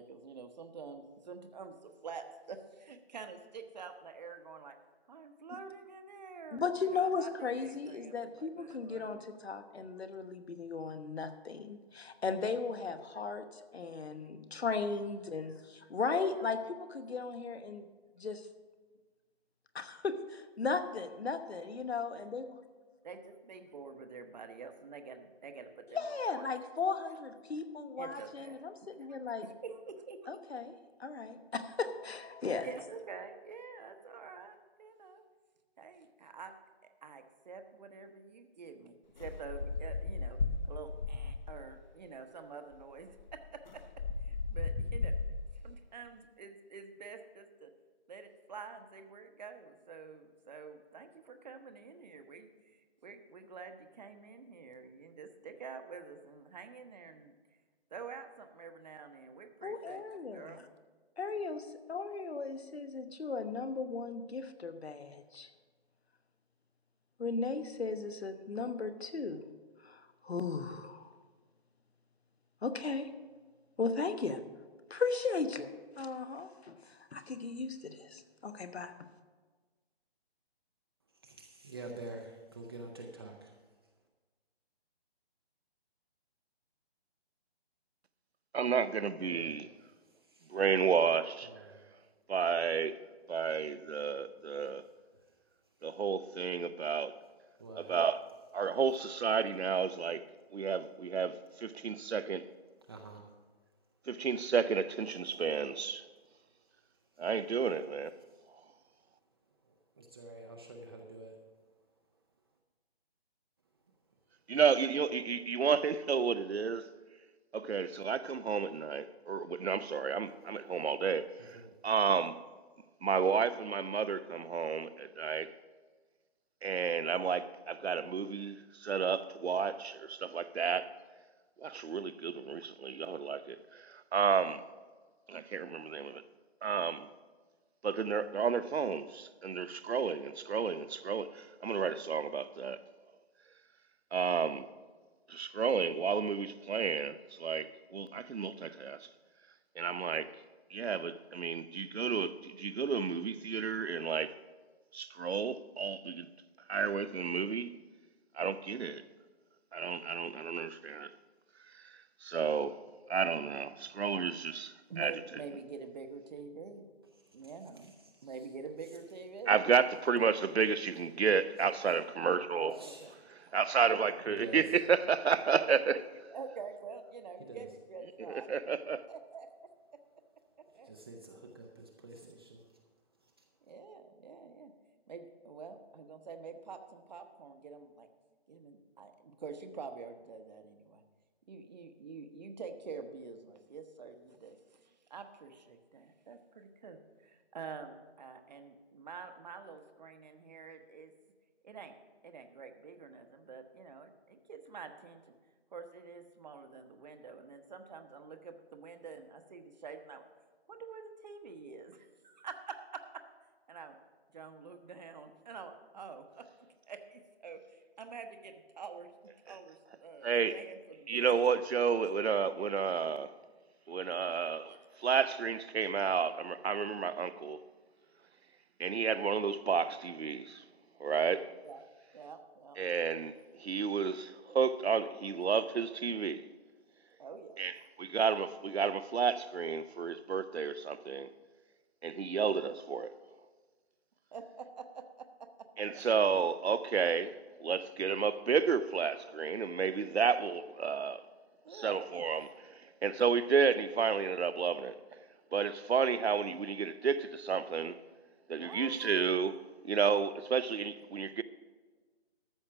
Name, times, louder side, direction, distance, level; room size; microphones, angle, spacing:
voice 1, 0.0-4.8 5.1-9.2 16.1-16.6 23.0-26.0 26.3-26.4 27.1-27.2 28.0-28.6 29.1-30.4 32.6-35.2 35.8-36.6 37.0-40.4 40.6-43.8 44.2-45.1 45.6-47.7 48.1-57.4 57.9-60.0 60.3-60.6 164.9-166.9 167.3-167.9 168.2-169.5 170.2-170.3 172.5-173.1 173.8-174.2 176.0-176.1 176.3-178.5 179.1-180.0 180.6-180.9 183.7-184.7 185.1-188.1 188.5-191.0 191.5-201.1 201.6-201.9 202.2-205.3 205.7-210.3 210.7-213.2 213.7-214.0 214.3-216.5 216.9-219.1 219.5-221.6 224.6-224.9 231.6-231.8 232.1-232.8 237.2-237.6 244.3-245.7 245.9-246.1 251.6-252.0 258.6-259.2, right 5 dB, 40° right, 0.9 m, -47 dB
voice 2, 6.5-13.4 13.7-17.9 18.2-18.5 19.7-22.6 25.9-29.5 30.3-30.7 31.0-32.7 59.6-60.6 61.2-65.5 67.2-69.4 69.8-71.1 72.6-73.1 73.8-74.4 74.9-75.7 76.0-78.9, left 4 dB, 75° left, 1.1 m, -36 dB
sound 1, 39.2-41.7 42.7-42.8 43.1-45.7, left 4 dB, 45° left, 0.7 m, -35 dB
voice 3, 81.1-83.6 89.2-89.8 90.1-90.6 91.4-91.8 97.6-97.9 102.9-103.3 107.1-107.2 109.6-111.4 121.4-121.7 167.2-168.4 172.7-173.2 174.3-174.6 177.5-177.7 180.7-182.8 183.2-183.3, right 3 dB, 25° right, 0.6 m, -48 dB
voice 4, 88.5-89.7 90.5-91.5 92.3-93.0 93.3-94.8 95.8-97.1 97.9-98.2 98.5-100.3 100.5-102.5 104.1-106.1 107.2-108.1 114.5-116.9 117.5-121.6 121.8-122.4 123.0-125.5 126.6-130.9 131.6-134.6 135.3-136.2 136.6-137.1 137.8-142.8 144.1-144.7 145.3-149.1 149.8-150.3 150.7-154.3 154.9-156.3 156.7-157.7 158.4-159.0 159.7-161.1 161.7-161.9 162.2-162.8 163.1-165.1 169.5-172.8 173.5-176.1 178.3-179.0 220.2-220.6 221.1-223.3 223.9-224.7 225.0-227.6 228.8-230.6 231.0-231.5 232.8-236.5 237.6-241.3 242.0-243.1 245.8-251.2 251.7-255.0 255.5-258.0 258.5-259.5 259.8-261.4, right 6 dB, 75° right, 0.7 m, -31 dB
13.5 x 6.4 x 5.9 m
figure-of-eight pair, 150°, 32 cm